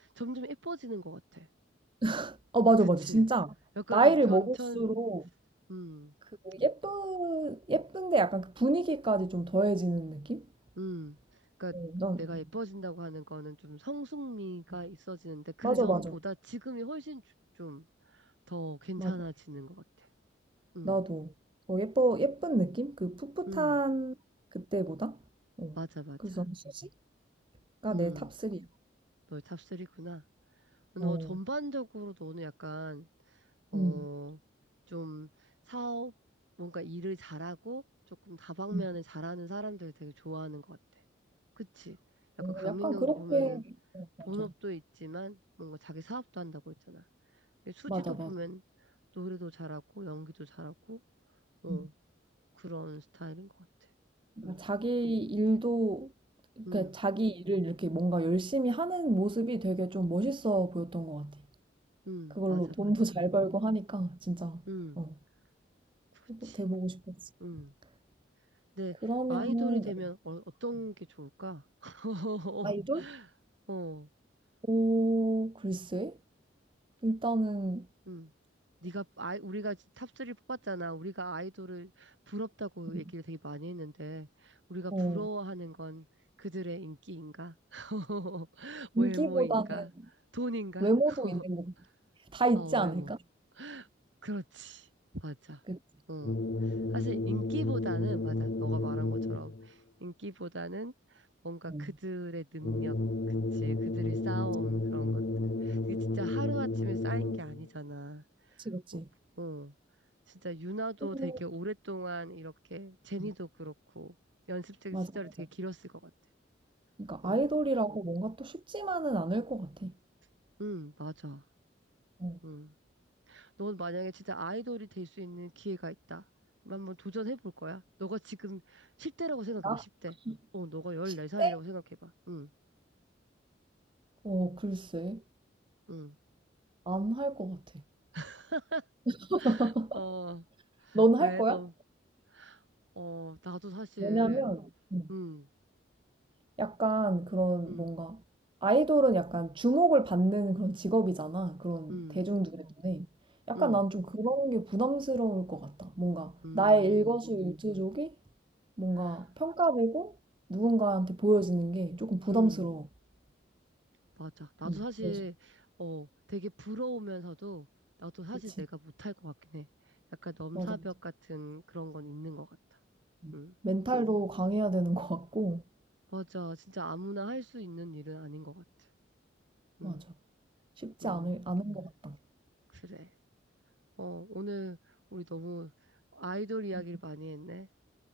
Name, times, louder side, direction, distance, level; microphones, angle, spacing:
voice 1, 0.2-1.5 3.1-3.3 3.8-4.8 5.7-6.1 10.8-11.2 11.6-11.8 12.2-17.2 17.6-17.8 18.5-20.1 20.7-21.0 23.5-23.8 25.7-26.4 27.9-28.3 29.3-30.2 30.9-33.1 33.7-34.4 34.9-35.3 35.7-36.1 36.6-37.8 38.3-40.8 41.6-42.0 42.4-43.6 44.3-47.0 47.6-48.6 49.1-51.0 51.6-51.9 52.5-53.5 54.4-54.6 56.6-56.9 62.0-62.9 64.7-65.0 66.4-66.6 67.4-67.7 68.8-69.0 69.3-73.3 73.7-74.1 78.1-78.3 78.8-86.1 86.4-89.9 90.3-91.3 92.5-93.1 93.6-93.9 94.2-94.9 95.1-95.6 96.1-96.4 96.9-100.9 101.4-102.9 103.5-105.2 105.6-108.2 108.9-109.1 109.4-109.7 110.3-114.1 114.5-116.1 117.2-117.4 120.6-121.4 122.4-122.7 123.3-126.2 126.6-130.1 130.5-132.5 135.9-136.2 138.1-138.8 139.4-140.4 140.8-141.7 142.3-142.6 142.9-144.5 145.1-145.5 147.6-147.9 151.9-152.2 153.5-153.8 156.4-157.1 159.1-159.2 162.3-162.7 164.2-167.7 168.0-169.7 170.2-172.5 173.3-173.5 176.1-178.6 179.8-180.1 181.0-181.4 182.8-183.1 184.0-184.8 185.1-185.7 186.1-187.7, right 1 dB, 90° right, 6.8 m, -39 dB
voice 2, 2.0-3.5 3.9-5.2 6.4-10.5 11.7-12.2 15.6-16.1 19.0-19.1 20.8-21.3 21.7-24.1 24.5-25.2 25.6-25.7 26.2-26.9 27.8-28.7 31.0-31.4 33.7-34.1 38.7-38.9 42.4-43.6 43.9-44.1 47.9-48.3 51.7-51.9 54.4-56.1 56.6-61.4 62.4-64.6 65.0-65.1 66.3-67.3 69.0-69.9 72.6-73.0 74.7-76.2 77.0-77.9 84.9-85.3 88.9-89.9 90.8-91.7 92.3-93.2 95.7-95.8 101.7-101.9 108.6-109.1 111.1-111.4 114.9-115.1 117.0-119.9 122.2-122.4 129.6-129.8 130.3-130.4 131.1-131.6 134.2-135.2 136.9-137.6 139.1-140.0 140.9-141.6 144.0-145.1 146.6-148.2 148.6-153.1 153.5-158.1 158.8-160.1 160.5-162.8 164.6-165.2 170.5-170.8 173.2-173.4 173.6-175.6 179.8-180.1 180.8-182.2, right 2 dB, 30° right, 0.7 m, -29 dB
sound 1, 96.2-99.7 102.6-107.7, left 2 dB, 55° left, 0.9 m, -32 dB
head